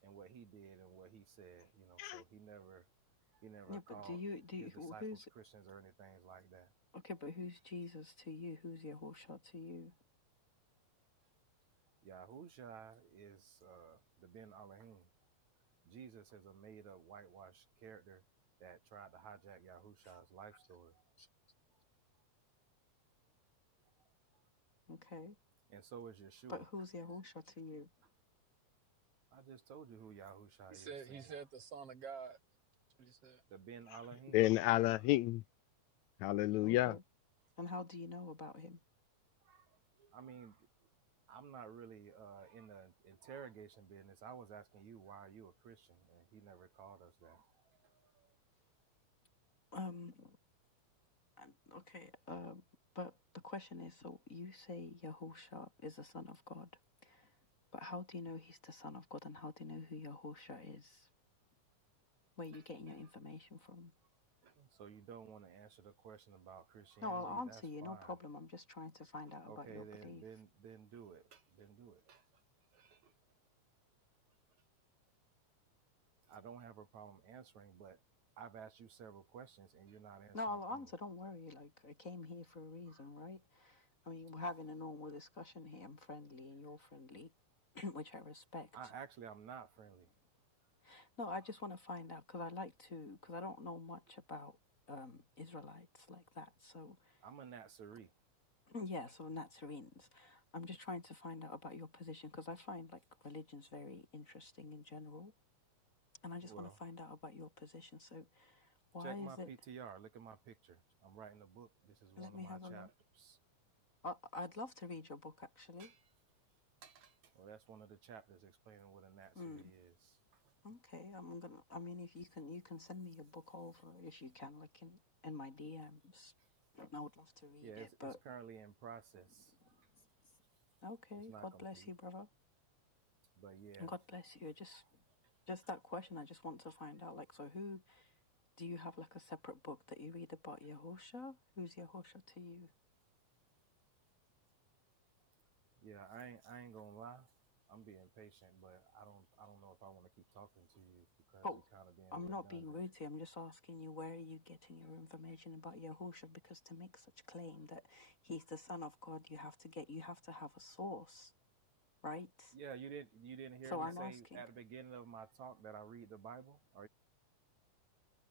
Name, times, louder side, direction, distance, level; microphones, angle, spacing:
voice 1, 0.0-2.9 3.3-4.2 4.6-5.1 5.4-6.7 12.0-15.1 15.8-18.2 18.6-21.0 25.7-26.7 29.3-31.4 33.5-34.5 39.4-40.7 41.3-48.3 62.5-63.1 64.4-68.1 69.5-72.4 72.7-73.1 76.3-78.0 78.4-80.8 82.9-83.0 88.7-90.1 97.2-98.1 106.4-106.8 109.0-113.4 115.8-116.1 116.8-120.4 126.4-126.5 127.6-129.9 131.3-131.9 133.4-133.9 134.7-134.8 145.8-147.3 147.7-151.5 151.7-152.8 162.5-166.9, right 7 dB, 70° right, 4.0 m, -54 dB
voice 2, 3.7-5.3 6.9-9.9 20.0-20.1 21.2-21.3 24.9-25.4 26.5-27.9 36.6-37.0 37.6-38.8 49.7-50.4 51.4-52.6 52.9-56.7 57.0-57.3 57.7-61.1 62.4-63.9 67.0-70.2 80.3-87.3 87.7-88.7 90.8-94.6 94.9-97.2 98.7-105.3 106.2-109.5 112.2-112.9 114.0-115.9 119.4-119.7 120.6-126.3 126.7-128.2 130.8-132.3 133.8-134.8 135.5-138.1 138.6-142.7 151.4-151.7 152.1-161.3 162.0-162.5 163.7-164.4, left 3 dB, 30° left, 2.4 m, -47 dB
voice 3, 30.7-32.4 33.0-33.4, right 6 dB, 55° right, 3.3 m, -48 dB
voice 4, 34.3-35.4 36.2-37.0, left 17 dB, 80° left, 1.9 m, -31 dB
omnidirectional pair, 3.4 m